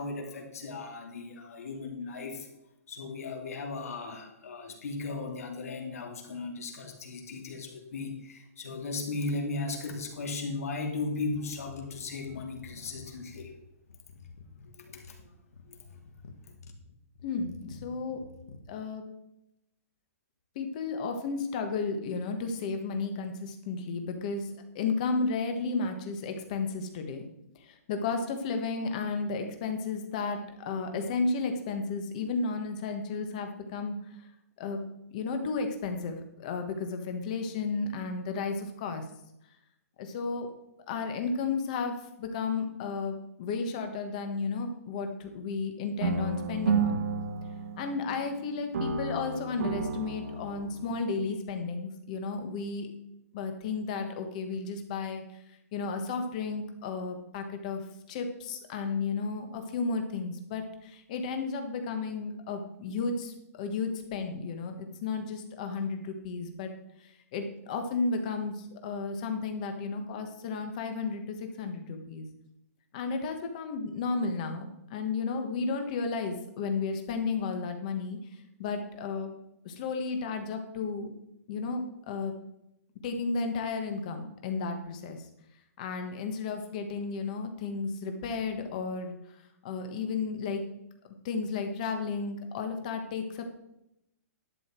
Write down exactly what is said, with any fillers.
how it affects uh, the uh, human life. So we, uh, we have a, a speaker on the other end uh, who's going to discuss these details with me. So let's me let me ask you this question: why do people struggle to save money consistently? Hmm. So, uh, people often struggle, you know, to save money consistently because income rarely matches expenses today. The cost of living and the expenses that uh, essential expenses, even non-essentials, have become, uh, you know, too expensive uh, because of inflation and the rise of costs. So our incomes have become uh, way shorter than you know what we intend on spending on. And I feel like people also underestimate on small daily spendings. You know, we uh, think that, okay, we'll just buy, you know, a soft drink, a packet of chips, and, you know, a few more things. But it ends up becoming a huge, a huge spend, you know. It's not just a hundred rupees, but it often becomes uh, something that, you know, costs around five hundred to six hundred rupees, and it has become normal now. And you know we don't realize when we are spending all that money, but uh, slowly it adds up to you know uh, taking the entire income in that process. And instead of getting you know things repaired, or uh, even like things like traveling, all of that takes up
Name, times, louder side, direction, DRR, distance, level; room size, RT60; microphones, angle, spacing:
voice 1, 0.0-2.5 2.9-13.5 14.8-15.3 15.7-15.9, left 3 dB, 65° left, 2 dB, 2.5 m, -36 dB
sound 1, 11.3-18.6, left 4 dB, 90° left, 1.8 m, -50 dB
voice 2, 17.2-18.2 18.7-19.0 20.5-24.5 24.7-27.3 27.5-34.2 34.6-34.8 35.1-39.0 40.0-40.5 40.9-47.0 47.8-52.9 53.3-55.4 55.7-66.7 67.0-72.3 72.9-79.3 79.6-81.1 81.5-82.3 83.0-85.3 85.8-89.2 89.6-90.6 91.2-93.4, left 4 dB, 30° left, 6 dB, 1.3 m, -33 dB
sound 2, 46.0-48.4 48.7-51.0, right 5 dB, 65° right, 1.4 m, -32 dB
11.5 x 8.1 x 4.5 m, 0.83 s
hypercardioid pair, 175°, 8 cm